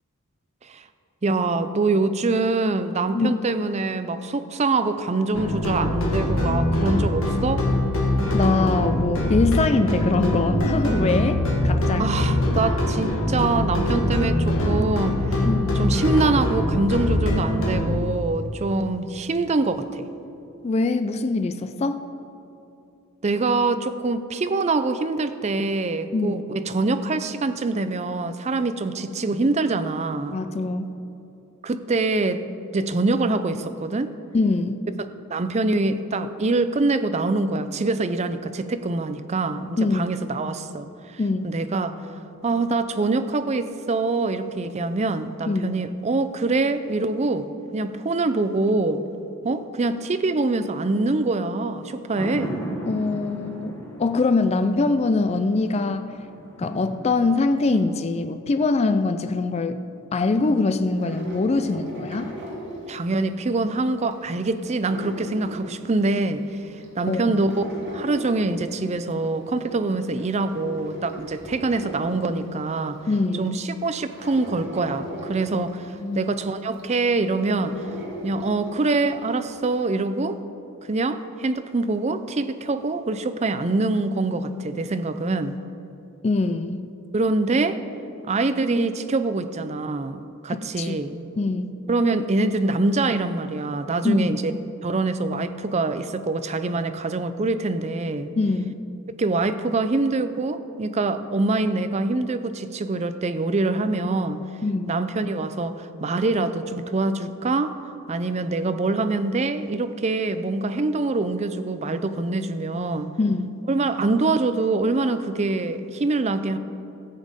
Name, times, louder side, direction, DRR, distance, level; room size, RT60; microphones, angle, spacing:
voice 1, 1.2-7.7 12.0-15.4 15.8-20.1 23.2-30.4 31.6-32.4 32.7-34.1 35.3-41.9 42.4-49.0 49.4-52.6 62.9-66.4 67.0-73.0 73.4-77.8 78.2-80.4 80.9-85.6 87.1-87.8 88.3-91.2 91.9-94.5 94.8-98.3 99.2-104.4 104.9-107.7 108.1-113.1 113.7-116.6, right 3 dB, 30° right, 10 dB, 0.4 m, -24 dB
sound 1, 5.3-17.9, left 1 dB, 60° left, 1.9 m, -23 dB
voice 2, 8.3-12.0 15.4-15.8 20.6-22.0 26.1-26.4 30.3-30.9 34.3-34.8 39.8-40.1 41.2-41.6 45.5-45.7 52.9-56.1 56.6-59.8 60.1-62.3 67.1-67.4 73.1-73.6 76.0-76.3 86.2-86.9 90.5-91.0 91.4-91.8 94.0-94.4 98.4-98.8 104.6-104.9 113.2-113.5, left 3 dB, 30° left, 9 dB, 0.4 m, -23 dB
sound 2, 52.2-57.5, equal, 10° left, 1.2 m, -36 dB
sound 3, 60.9-63.5 63.9-66.2 66.6-69.2 69.7-72.8 73.3-73.4 73.8-79.0 79.3-79.4, equal, 50° right, 2.3 m, -38 dB
14.5 x 7.4 x 5.2 m, 2.8 s
head